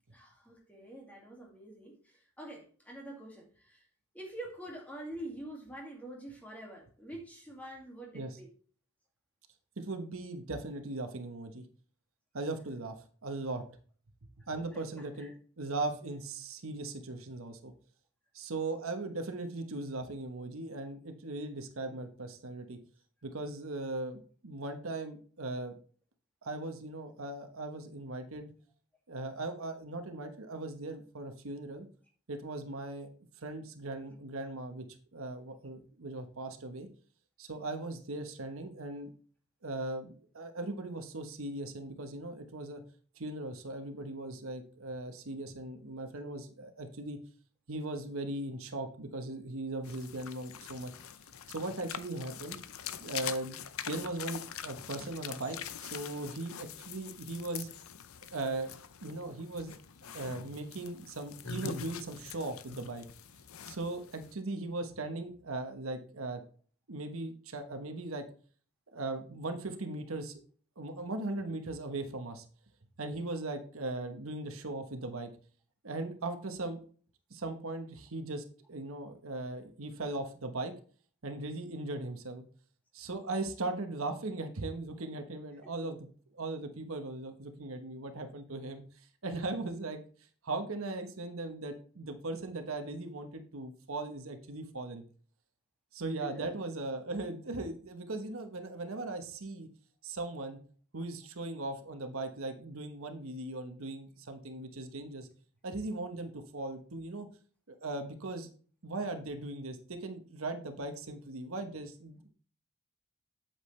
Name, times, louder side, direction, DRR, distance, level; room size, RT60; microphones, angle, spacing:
voice 1, 0.1-3.8 4.1-8.5 14.7-15.3 96.2-96.5, right 1 dB, 5° left, -1 dB, 2.2 m, -46 dB
voice 2, 9.8-11.6 12.3-12.9 13.2-13.6 14.5-17.7 18.3-22.8 23.2-25.8 26.4-28.5 29.1-31.9 32.3-33.1 33.4-34.8 35.1-36.9 37.4-39.1 39.6-42.8 43.2-47.2 47.7-50.9 51.5-52.6 53.0-53.6 53.8-57.7 58.3-58.7 59.0-59.7 60.1-63.1 63.7-66.4 66.9-68.2 68.9-70.4 70.8-72.4 73.0-75.3 75.8-76.8 77.3-80.7 81.2-82.5 82.9-86.0 86.3-88.8 89.2-90.0 90.4-95.0 95.9-99.7 100.0-100.6 100.9-105.3 105.6-107.3 107.7-108.5 108.8-112.3, right 2 dB, 80° right, 6 dB, 1.1 m, -38 dB
sound 1, 49.8-64.3, left 8 dB, 80° left, 0.6 m, -44 dB
8.5 x 7.2 x 3.3 m, 0.43 s
head